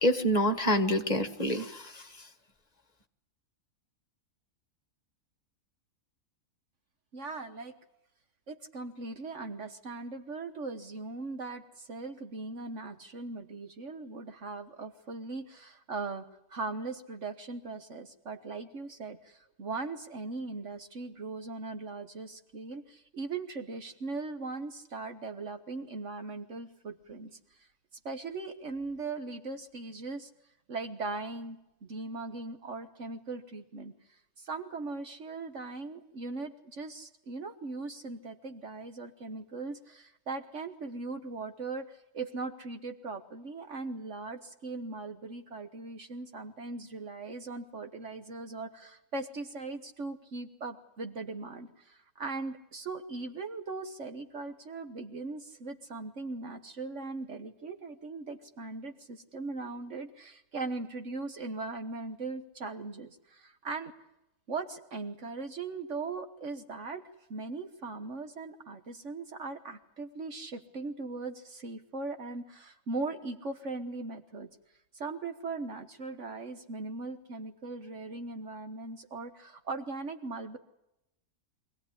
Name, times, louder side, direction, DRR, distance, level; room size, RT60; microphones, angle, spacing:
voice 1, 0.0-2.3, equal, 30° left, 8 dB, 1.7 m, -27 dB
voice 2, 7.1-7.7 8.5-27.7 28.1-30.3 30.7-63.9 64.5-74.5 74.9-80.6, right 3 dB, 60° right, 9 dB, 1.6 m, -39 dB
25.0 x 17.0 x 9.9 m, 0.87 s
omnidirectional pair, 1.4 m